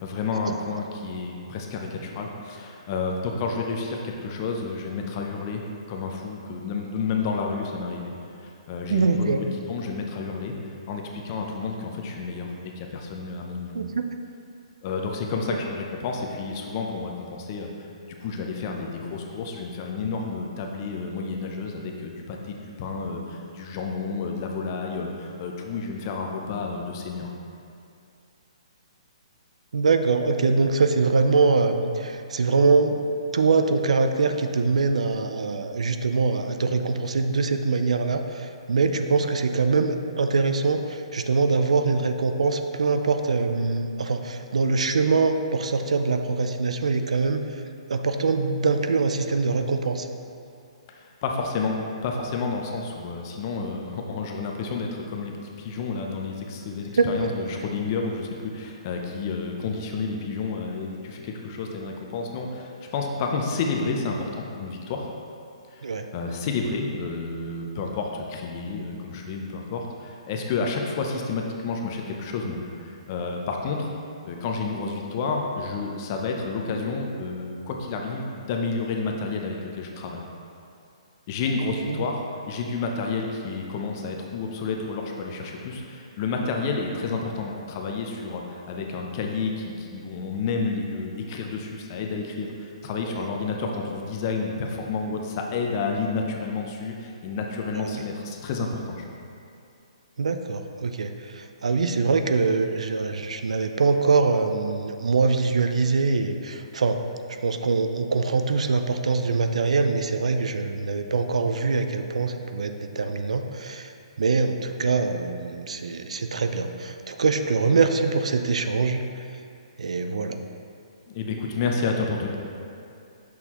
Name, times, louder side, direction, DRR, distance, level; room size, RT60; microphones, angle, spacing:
voice 1, 0.0-5.6 5.9-8.1 8.4-10.5 10.9-13.8 14.8-17.7 18.2-27.3 50.9-55.3 55.6-65.1 65.7-73.9 74.2-80.2 81.3-99.0 121.1-122.4, left 4 dB, 30° left, 1 dB, 0.6 m, -30 dB
voice 2, 8.9-9.4 13.7-14.1 29.7-33.0 33.3-47.4 47.9-50.1 57.0-57.1 65.8-66.1 81.9-82.0 93.0-93.3 97.7-98.1 100.2-107.0 107.3-113.9 114.2-119.0 119.8-120.4, right 4 dB, 90° right, 7 dB, 0.4 m, -23 dB
6.2 x 5.5 x 3.0 m, 2.6 s
hypercardioid pair, 165°, 3 cm